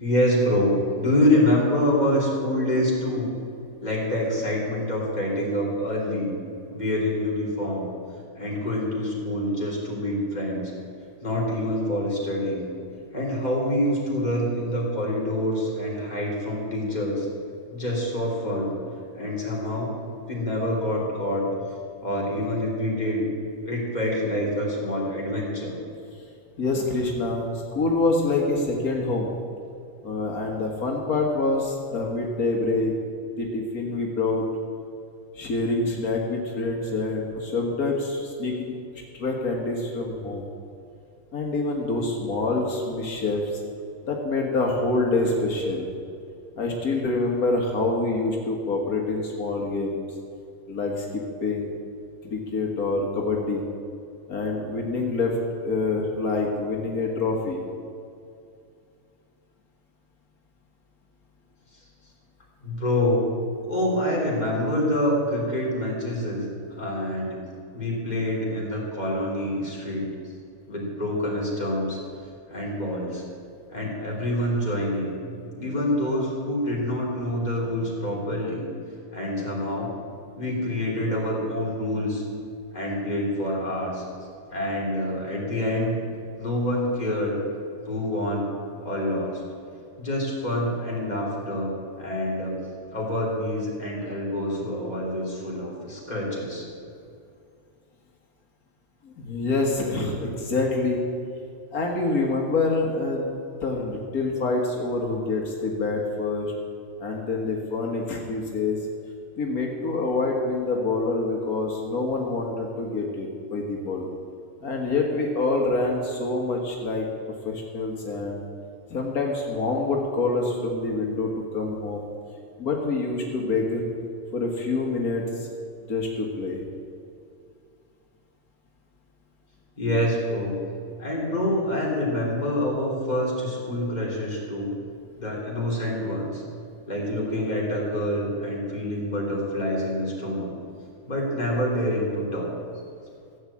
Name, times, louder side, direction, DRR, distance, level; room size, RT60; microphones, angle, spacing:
voice 1, 0.0-3.3 3.8-6.3 6.7-7.8 8.3-10.7 11.2-12.6 13.1-17.3 17.7-18.7 19.2-19.9 20.3-21.5 22.0-23.2 23.6-25.8 62.6-63.2 63.7-67.4 67.7-70.3 70.7-72.0 72.5-73.2 73.7-75.1 75.5-78.6 79.1-79.9 80.4-82.2 82.7-84.0 84.5-86.0 86.4-87.4 87.8-88.5 88.8-89.4 90.0-91.7 92.0-92.5 92.9-96.7 129.8-130.6 131.0-134.8 135.2-136.4 136.9-140.5 141.1-142.5, left 1 dB, 30° left, -4 dB, 3.8 m, -26 dB
voice 2, 26.6-29.3 30.0-32.9 33.4-34.4 35.3-38.7 39.1-40.5 41.3-43.6 44.1-45.9 46.6-50.0 50.7-51.7 52.2-53.6 54.3-55.3 55.6-57.6 99.0-101.0 101.7-106.5 107.0-108.8 109.4-114.1 114.6-117.1 117.4-118.4 118.9-122.1 122.6-123.8 124.3-125.5 125.9-126.6, left 3 dB, 85° left, 0 dB, 2.1 m, -26 dB
15.0 x 8.2 x 8.6 m, 2.4 s
omnidirectional pair, 1.5 m